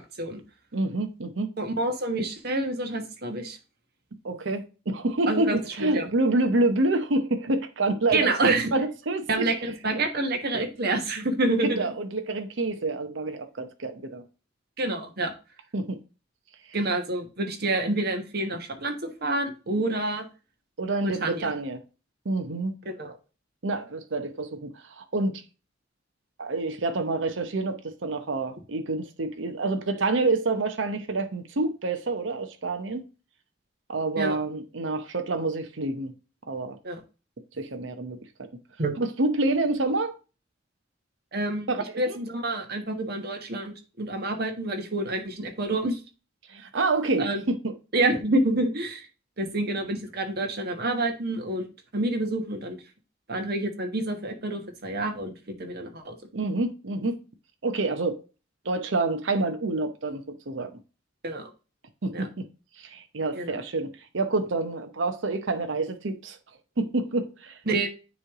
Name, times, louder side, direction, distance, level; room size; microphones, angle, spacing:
voice 1, 0.7-1.5 4.2-10.0 10.5-10.7 11.6-14.2 15.7-16.0 16.6-16.8 20.8-21.8 22.2-22.7 23.6-25.4 26.4-33.0 33.9-36.1 36.5-36.8 37.6-38.5 39.0-40.2 41.7-42.2 46.5-47.8 56.3-57.2 57.6-58.2 58.6-60.8 62.0-62.5 62.8-66.4 66.8-67.6, right 2 dB, 75° right, 0.8 m, -28 dB
voice 2, 1.6-3.6 5.3-6.1 8.1-8.7 9.3-11.9 14.8-15.3 16.7-20.2 21.0-21.5 22.8-23.1 34.2-34.4 36.8-37.0 38.8-38.9 41.3-41.7 42.0-46.0 47.2-47.4 47.9-49.1 49.4-51.7 51.9-52.8 53.3-56.2 61.2-61.5 62.1-62.3 63.4-63.6 67.7-67.9, right 2 dB, 55° right, 1.4 m, -28 dB
9.4 x 3.2 x 3.7 m
head